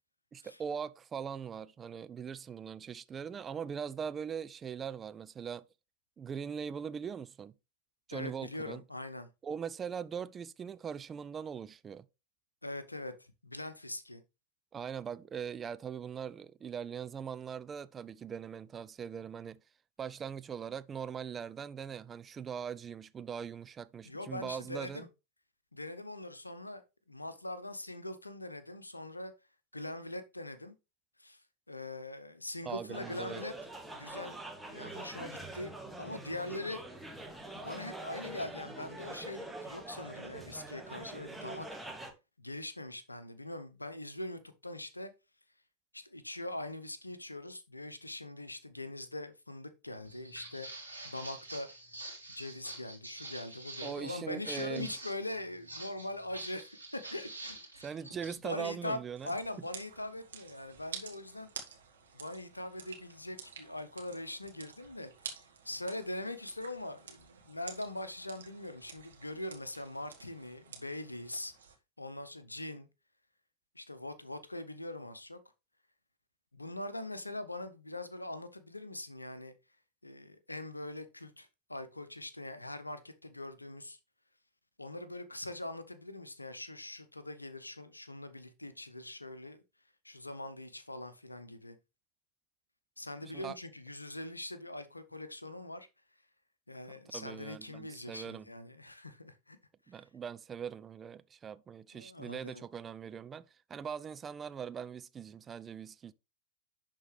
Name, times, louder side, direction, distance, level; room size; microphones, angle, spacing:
voice 1, 0.3-5.6 6.2-7.5 8.1-8.8 9.4-12.1 14.7-19.6 20.0-25.1 32.6-33.4 39.2-39.3 53.8-54.9 57.8-59.3 93.2-93.6 97.1-98.5 99.9-103.4 103.7-106.1, right 7 dB, 20° right, 0.4 m, -41 dB
voice 2, 8.1-9.3 12.6-14.2 24.0-25.1 25.7-26.8 27.1-29.3 29.7-30.7 31.2-31.4 31.7-33.5 33.9-34.4 34.7-36.8 37.5-41.8 42.4-45.1 45.9-50.7 51.0-51.7 52.3-57.9 58.4-61.5 62.1-65.4 65.6-71.5 72.0-72.9 73.7-75.4 76.5-79.5 80.0-84.0 84.8-89.6 90.0-91.8 93.0-95.9 96.7-99.6 99.9-100.1 101.9-102.7, left 1 dB, 85° left, 0.8 m, -42 dB
sound 1, 32.9-42.1, right 1 dB, 5° right, 1.2 m, -45 dB
Walk footsteps, 50.1-58.4, right 2 dB, 90° right, 2.4 m, -47 dB
sound 2, 59.2-71.8, right 6 dB, 70° right, 1.6 m, -50 dB
11.0 x 3.8 x 3.2 m
figure-of-eight pair, 90°, 0 cm